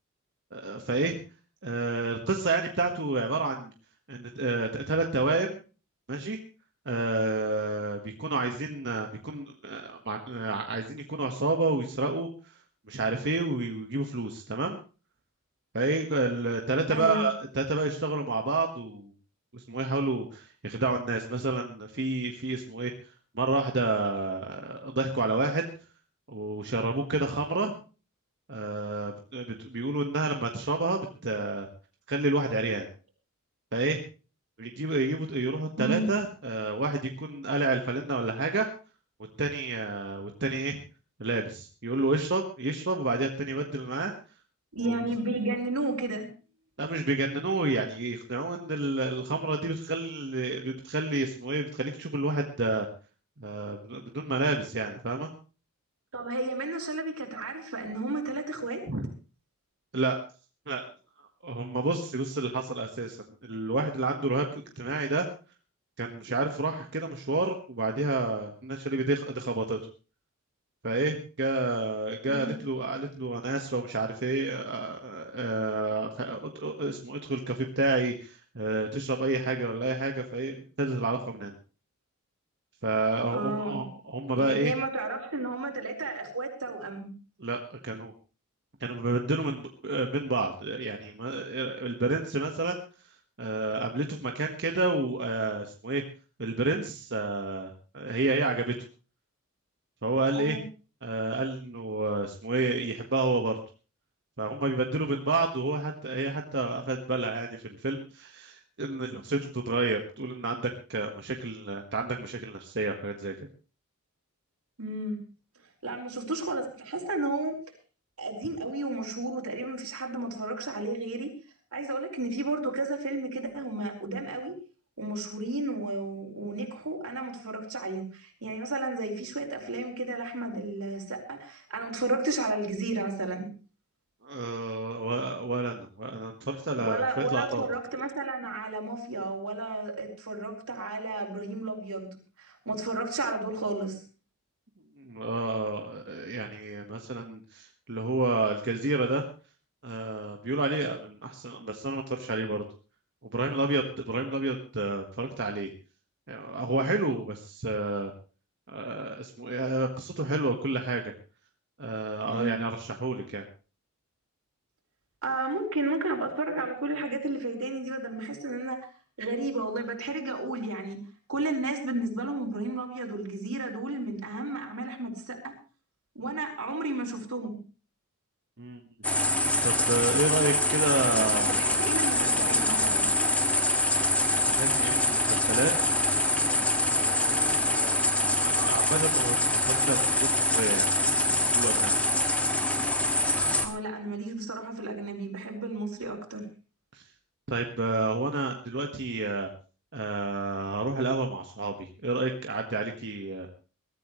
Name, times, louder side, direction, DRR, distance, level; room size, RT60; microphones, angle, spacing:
voice 1, 0.5-1.2 1.6-3.7 4.1-5.6 6.1-6.4 6.8-12.3 12.9-14.8 15.7-19.1 19.5-22.9 23.3-25.6 26.3-27.7 28.5-31.7 32.1-32.8 33.7-34.0 34.6-38.7 39.4-40.8 41.2-44.1 44.8-45.0 46.8-52.9 53.4-55.3 58.9-59.0 59.9-60.2 60.7-60.8 61.4-63.2 63.4-65.3 66.0-69.8 70.8-81.5 82.8-84.7 87.4-88.1 88.8-92.8 93.4-96.0 96.4-98.7 100.0-100.6 101.0-103.6 104.4-113.3 134.2-137.7 145.0-149.2 149.8-152.6 153.3-155.7 156.3-158.1 158.7-161.1 161.8-163.4 178.6-178.8 179.6-181.5 184.5-185.7 186.9-188.1 188.4-190.9 191.5-192.0 196.9-197.0 197.5-199.5 199.9-203.5, right 2 dB, 55° right, 3 dB, 1.5 m, -30 dB
voice 2, 16.9-17.3 35.8-36.1 44.7-46.3 56.1-58.8 72.3-72.5 83.3-83.9 84.4-87.1 100.3-100.6 114.8-115.2 115.8-117.6 118.2-121.3 121.7-124.5 125.0-133.5 136.8-144.0 162.3-162.6 165.2-168.9 169.2-171.0 171.3-175.5 176.1-177.6 181.2-183.0 193.6-196.4, right 2 dB, 90° right, 2 dB, 5.2 m, -32 dB
sound 1, 179.0-193.7, left 1 dB, 5° left, 1.8 m, -25 dB
22.5 x 14.0 x 3.2 m, 0.34 s
head